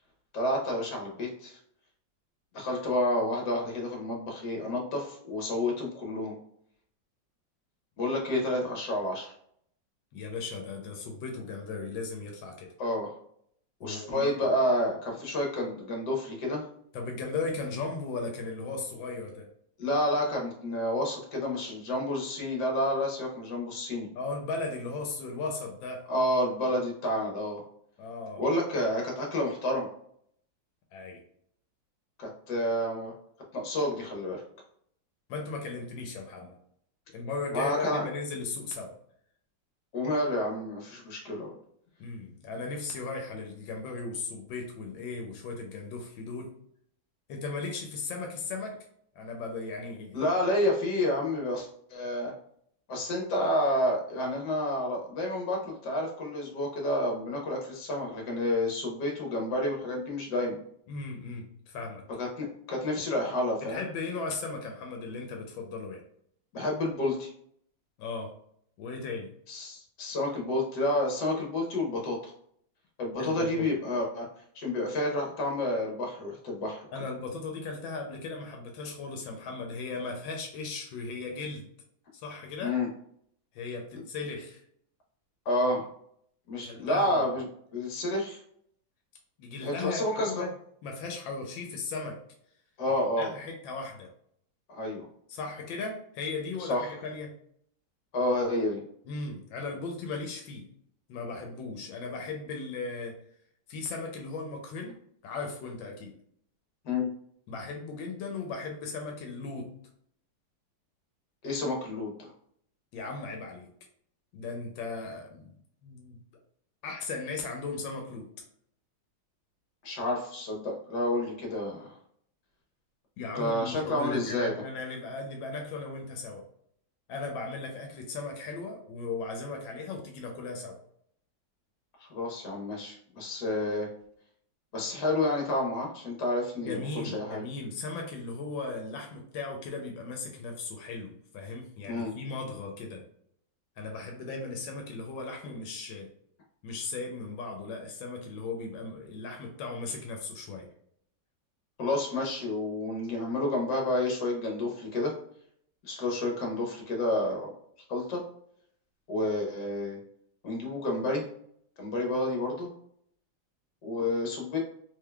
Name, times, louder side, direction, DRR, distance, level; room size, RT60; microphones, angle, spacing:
voice 1, 0.3-1.6 2.5-6.3 8.0-9.3 12.8-13.1 13.8-16.6 19.8-24.1 26.1-27.6 28.4-29.9 32.2-33.1 33.5-34.4 37.5-38.0 39.9-41.5 50.1-52.3 52.9-60.6 62.2-63.8 66.5-67.3 69.5-72.3 73.0-74.2 74.5-76.8 82.6-82.9 85.4-85.9 86.5-87.5 87.7-88.4 89.6-90.4 92.8-93.3 94.7-95.1 96.6-96.8 98.1-98.8 106.8-107.1 111.4-112.3 119.8-121.9 123.3-124.5 132.0-133.9 134.7-137.4 141.9-142.1 151.8-155.1 155.8-157.5 157.9-158.2 159.1-160.0 160.4-161.2 161.8-162.7 163.8-164.6, left 1 dB, 65° left, 0 dB, 1.5 m, -30 dB
voice 2, 10.1-12.7 13.8-14.3 16.9-19.5 24.1-26.0 28.0-28.4 30.9-31.2 35.3-36.5 37.1-38.9 42.0-46.5 47.3-48.8 49.1-50.2 60.9-62.0 63.7-66.0 68.0-68.3 68.8-69.3 73.2-73.7 76.9-81.7 82.1-82.8 83.5-84.6 86.6-87.3 89.4-90.5 90.8-92.2 93.2-94.1 95.3-97.3 99.1-100.7 101.1-103.2 103.7-106.2 107.5-109.7 112.9-113.7 114.3-115.5 115.8-116.2 116.8-118.3 123.2-126.4 127.1-130.8 136.6-143.0 143.8-146.1 146.6-150.7, left 3 dB, 90° left, 2 dB, 1.4 m, -37 dB
3.6 x 3.1 x 2.2 m, 0.66 s
omnidirectional pair, 2.0 m